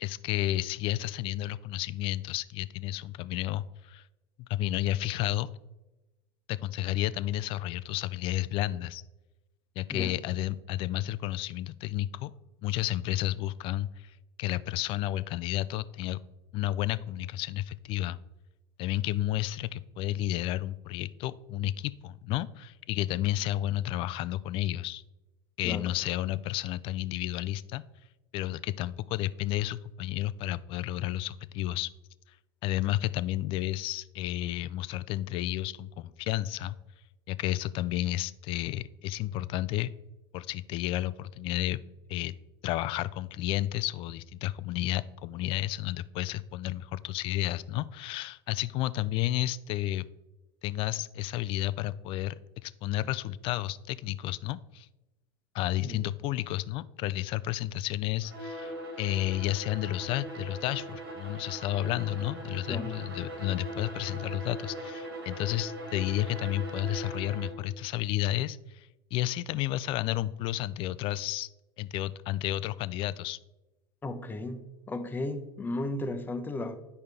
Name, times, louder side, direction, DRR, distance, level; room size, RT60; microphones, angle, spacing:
voice 1, 0.0-4.0 4.5-5.5 6.5-9.0 9.8-12.3 12.6-14.1 14.4-16.2 16.5-18.2 18.8-25.0 25.6-27.8 28.3-31.9 32.6-36.8 37.3-39.9 40.3-41.8 42.1-42.3 42.6-50.1 50.6-54.9 55.5-71.5 71.8-73.4, left 14 dB, 45° left, 17 dB, 0.3 m, -31 dB
Bowed string instrument, 58.2-67.7, right 1 dB, 90° right, 2.4 m, -40 dB
voice 2, 74.0-76.8, left 2 dB, 15° left, 9 dB, 0.7 m, -35 dB
8.8 x 5.4 x 3.3 m, 1.0 s
hypercardioid pair, 105°, 12 cm